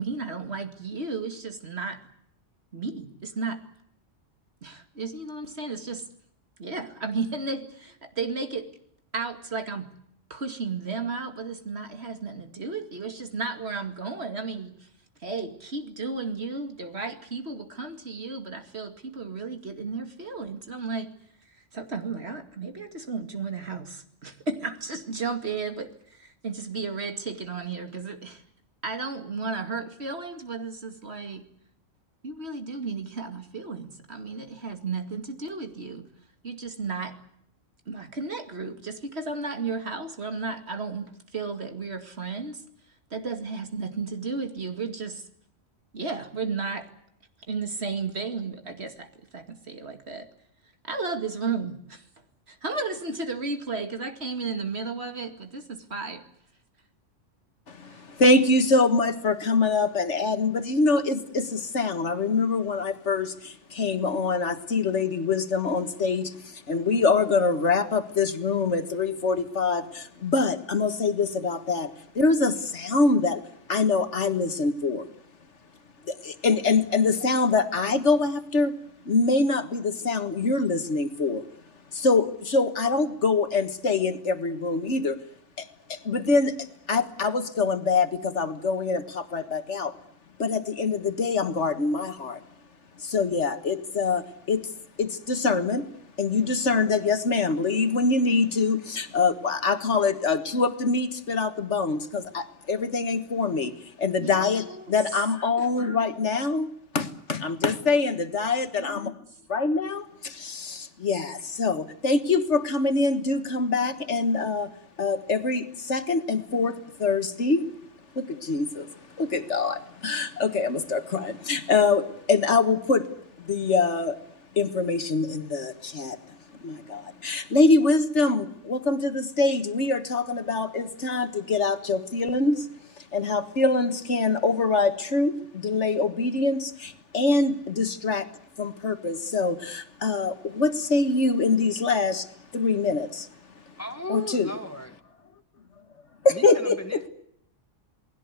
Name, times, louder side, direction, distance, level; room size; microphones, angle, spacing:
voice 1, 0.0-2.0 2.7-3.6 4.6-6.0 6.6-8.7 9.1-9.9 10.3-14.9 15.2-21.1 21.7-28.4 28.8-31.4 32.2-36.1 36.4-37.2 37.9-42.6 43.1-45.2 45.9-46.9 47.5-50.3 50.8-52.0 52.5-56.2 57.9-58.0 104.2-104.9 105.6-105.7 108.8-109.1, right 4 dB, 60° right, 2.5 m, -33 dB
voice 2, 57.7-73.4 73.7-75.1 76.0-78.7 79.1-81.4 81.9-85.2 85.6-89.9 90.4-92.4 93.0-94.7 95.0-95.9 96.2-106.7 106.9-109.1 109.5-114.7 115.0-117.7 118.2-123.1 123.4-124.2 124.5-132.7 133.0-138.3 138.6-143.3 144.1-144.5 146.2-146.8, left 3 dB, 70° left, 1.9 m, -24 dB
voice 3, 143.8-145.0 146.3-147.1, equal, 15° left, 1.9 m, -36 dB
28.5 x 19.5 x 8.3 m
omnidirectional pair, 1.2 m